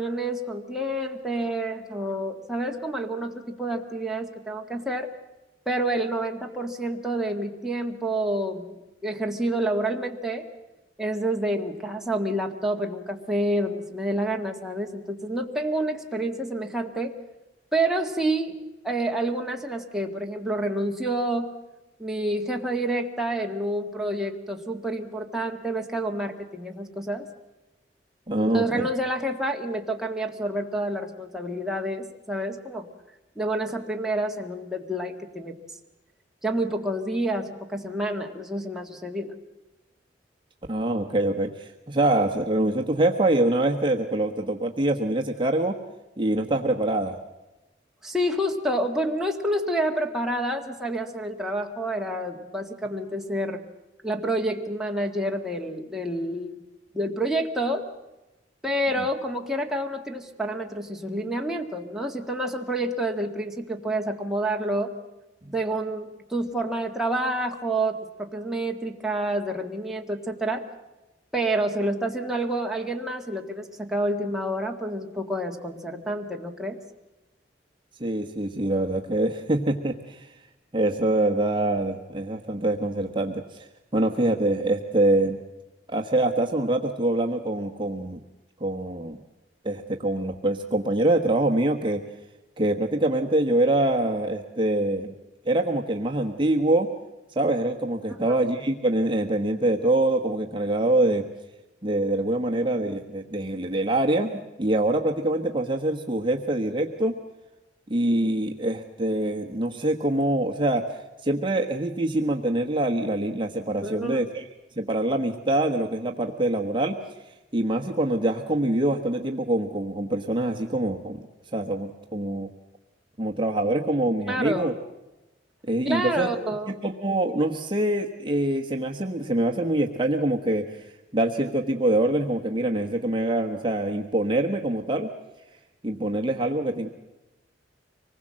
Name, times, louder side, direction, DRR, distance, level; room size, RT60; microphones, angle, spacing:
voice 1, 0.0-5.1 5.7-8.8 9.0-10.5 11.0-17.2 17.7-18.6 18.8-21.5 22.0-27.3 28.4-32.9 33.4-35.6 36.4-39.4 48.0-53.6 54.0-56.6 56.9-57.9 58.6-65.0 65.5-70.7 71.3-76.8 98.1-98.4 113.8-114.3 124.3-124.7 125.9-126.7, right 1 dB, 5° right, 1 dB, 1.8 m, -28 dB
voice 2, 28.3-28.8 40.7-45.8 46.2-47.1 65.4-65.5 78.0-80.3 80.7-85.4 85.9-88.2 88.6-89.2 89.6-92.0 92.6-95.1 95.4-96.9 97.3-101.3 101.8-107.2 107.9-111.0 111.2-114.4 114.8-117.0 117.5-121.2 121.5-122.5 123.2-124.7 125.7-126.3 126.8-135.1 135.8-136.9, right 1 dB, 30° right, 2 dB, 1.2 m, -25 dB
25.0 x 20.0 x 7.5 m, 1.0 s
head